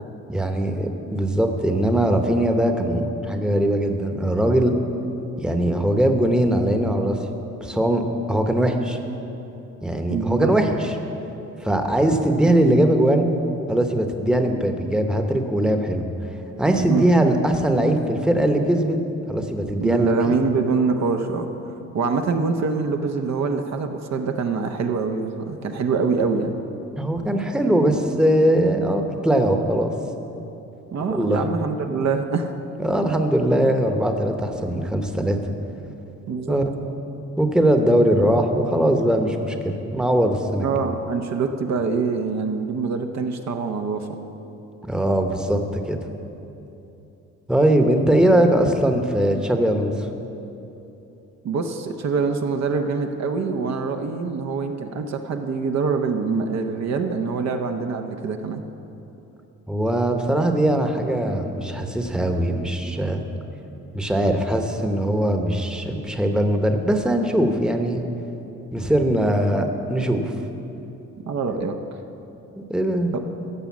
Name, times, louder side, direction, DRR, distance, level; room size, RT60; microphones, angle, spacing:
voice 1, 0.3-4.8 5.4-7.2 7.6-8.0 8.3-9.0 9.8-10.9 11.6-13.3 13.7-16.1 16.6-19.0 19.3-20.1 27.0-29.9 31.1-31.5 32.8-35.4 36.5-36.6 37.4-40.7 44.8-46.0 47.5-50.1 59.7-63.2 63.9-68.0 68.7-70.3 72.6-73.1 73.4-73.5, right 1 dB, 5° right, 5 dB, 0.9 m, -21 dB
voice 2, 10.1-10.5 16.8-17.1 19.8-21.5 21.9-26.6 30.9-32.5 36.3-36.6 40.6-44.1 51.4-58.6 71.3-71.8 73.1-73.2, right 4 dB, 60° right, 5 dB, 0.9 m, -24 dB
15.5 x 5.1 x 7.3 m, 3.0 s
cardioid pair, 90°, 30 cm